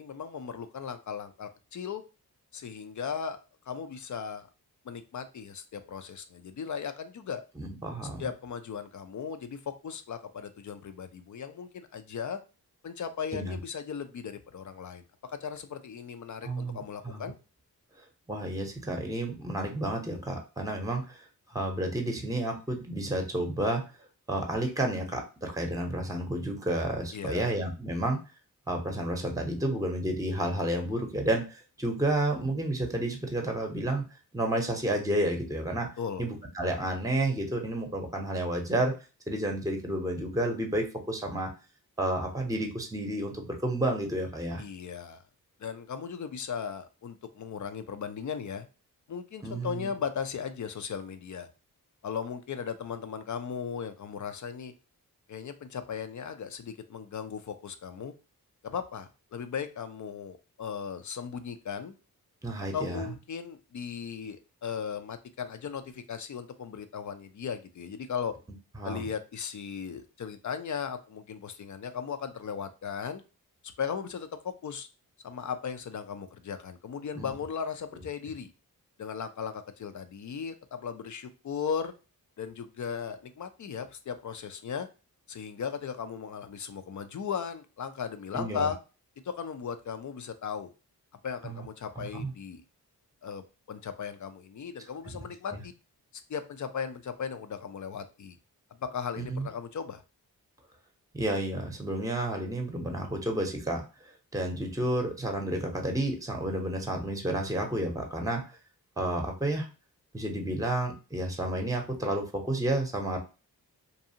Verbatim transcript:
memang memerlukan langkah-langkah kecil sehingga kamu bisa menikmati ya setiap prosesnya. Jadi rayakan juga Mmm, paham. setiap kemajuan kamu, jadi fokuslah kepada tujuan pribadimu yang mungkin aja pencapaiannya Iya. bisa aja lebih daripada orang lain. Apakah cara seperti ini menarik untuk Oh, kamu lakukan? paham. Wah, iya sih, Kak, ini menarik banget ya, Kak, karena memang, eee, berarti di sini aku bisa coba, eee, alihkan ya, Kak, terkait dengan perasaanku juga supaya Iya. ya memang, eee, perasaan-perasaan tadi itu bukan menjadi hal-hal yang buruk ya dan juga mungkin bisa tadi seperti kata Kakak bilang, normalisasi aja ya gitu ya, karena ini Betul. bukan hal yang aneh gitu, ini merupakan hal yang wajar, jadi jangan dijadikan beban juga, lebih baik fokus sama, eee, apa, diriku sendiri untuk berkembang gitu ya, Kak, ya? Iya, dan kamu juga bisa untuk mengurangi perbandingan ya. Mungkin contohnya Mmm, batasi aja sosial media. Kalau mungkin ada teman-teman kamu yang kamu rasa ini kayaknya pencapaiannya agak sedikit mengganggu fokus kamu, gak apa-apa. Lebih baik kamu eh, sembunyikan nah atau iya, mungkin dimatikan aja notifikasi untuk pemberitahuannya dia gitu ya. Jadi kalau mmm, paham. ngelihat isi ceritanya atau mungkin postingannya kamu akan terlewatkan, supaya kamu bisa tetap fokus sama apa yang sedang kamu kerjakan. Kemudian Mmm, bangunlah rasa percaya diri dengan langkah-langkah kecil tadi, tetaplah bersyukur dan juga nikmati ya setiap prosesnya sehingga ketika kamu mengalami semua kemajuan, langkah demi iya, langkah, itu akan membuat kamu bisa tahu apa yang akan oh, kamu capai paham. di, eee, pencapaian kamu ini dan kamu bisa Iya, menikmati setiap pencapaian-pencapaian yang udah kamu lewati. Apakah hal ini mmm. pernah kamu coba? Iya iya, sebelumnya hal ini belum pernah aku coba sih, Kak. Dan jujur saran dari Kakak tadi sangat benar-benar sangat menginspirasi aku ya, Kak, karena, eee, apa ya, bisa dibilang ya selama ini aku terlalu fokus ya sama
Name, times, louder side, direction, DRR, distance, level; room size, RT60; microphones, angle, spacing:
voice 1, 0.0-2.0 2.5-3.4 3.7-4.5 4.8-7.4 8.2-12.4 12.8-17.4 27.1-27.5 36.0-36.3 44.6-45.2 45.6-48.7 49.1-51.5 52.0-54.7 55.3-58.1 58.6-61.9 62.7-68.3 68.8-73.2 73.8-74.9 75.2-78.5 79.0-81.9 82.4-84.9 85.3-88.8 89.2-90.7 91.2-92.6 93.2-95.7 96.1-98.4 98.8-100.0, left 7 dB, 50° left, 9 dB, 0.5 m, -37 dB
voice 2, 7.6-8.2 13.3-13.6 16.4-17.3 18.3-23.8 24.3-28.2 28.7-34.0 34.3-35.9 36.2-38.9 39.3-41.5 42.0-44.6 49.4-49.9 62.4-63.1 68.7-69.1 77.1-77.3 88.3-88.7 91.4-91.6 92.0-92.3 95.1-95.6 99.2-99.5 101.1-103.8 104.3-108.4 109.0-109.7 110.1-113.2, right 1 dB, 10° right, 3 dB, 0.7 m, -31 dB
2.6 x 2.3 x 2.7 m, 0.32 s
cardioid pair, 50°, 38 cm